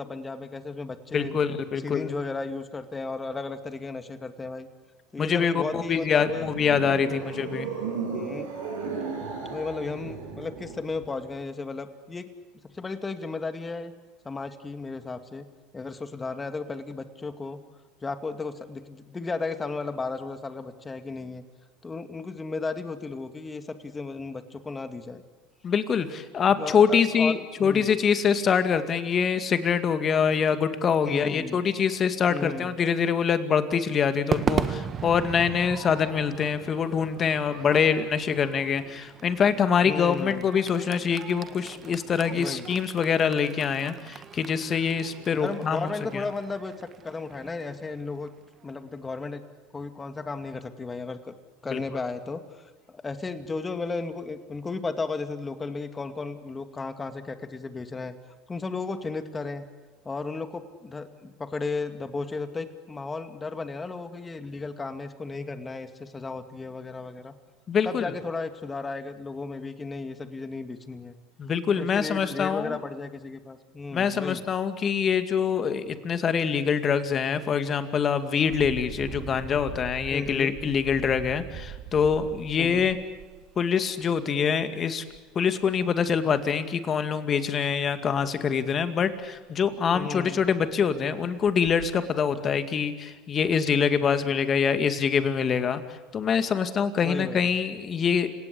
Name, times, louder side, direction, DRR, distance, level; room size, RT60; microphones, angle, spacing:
voice 1, 0.0-1.4 1.8-4.7 5.1-6.5 7.0-7.2 8.1-8.5 9.5-12.3 12.7-13.9 14.2-15.5 15.7-17.6 18.0-21.4 21.8-25.2 26.6-27.9 31.0-31.6 32.3-32.8 39.8-40.4 42.3-42.7 45.3-46.7 47.0-48.3 48.6-49.4 49.7-51.4 51.6-58.2 58.5-59.6 60.0-67.3 67.8-71.2 71.8-74.4 80.1-80.5 82.6-82.9 89.9-90.5 92.4-92.5 97.0-97.5, left 3 dB, 20° left, 9 dB, 2.4 m, -34 dB
voice 2, 1.1-2.1 5.2-7.7 25.6-46.3 51.7-51.8 67.7-68.1 71.4-72.8 73.9-83.0 83.6-85.0 85.4-98.3, left 6 dB, 35° left, 10 dB, 2.3 m, -25 dB
sound 1, 5.8-11.1, right 5 dB, 85° right, 7.4 m, -35 dB
Crowd / Fireworks, 34.3-48.7, right 7 dB, 35° right, 1.6 m, -37 dB
Engine, 76.4-76.6 77.0-77.2 78.4-84.2 85.1-85.2 85.6-86.4 88.1-88.3 88.6-88.7 89.2-89.3 89.6-90.1 90.7-90.8 91.4-91.9, right 9 dB, 50° right, 2.8 m, -42 dB
29.5 x 18.0 x 8.6 m, 1.3 s
hypercardioid pair, 85°, 0 cm